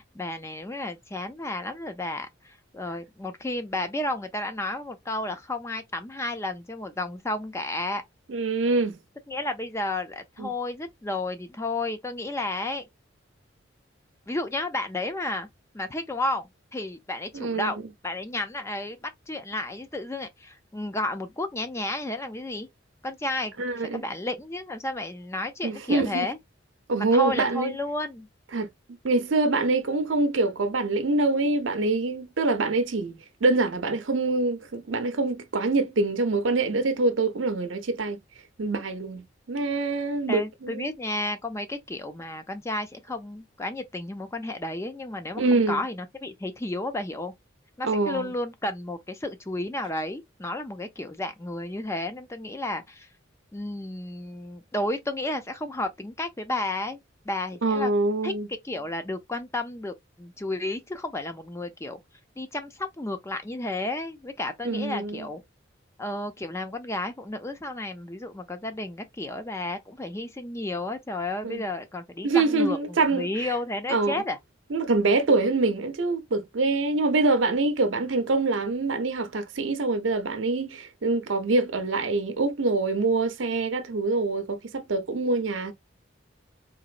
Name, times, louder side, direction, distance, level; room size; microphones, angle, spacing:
voice 1, 0.1-8.0 9.3-12.9 14.3-15.5 15.7-17.8 18.0-19.0 19.3-22.7 23.0-26.4 26.9-28.3 40.3-47.3 47.8-53.1 53.5-57.0 57.3-57.9 58.2-62.0 62.4-65.4 66.0-74.4, left 2 dB, 15° left, 0.4 m, -32 dB
voice 2, 8.3-9.0 10.4-10.5 17.3-17.7 23.6-24.0 25.6-26.3 26.9-27.7 28.5-28.7 29.0-33.1 33.4-38.2 38.6-40.9 45.4-45.8 47.8-48.3 57.6-58.5 64.6-65.2 71.4-71.6 72.2-73.3 73.9-74.2 74.7-85.7, right 3 dB, 80° right, 0.7 m, -25 dB
3.9 x 3.0 x 2.4 m
head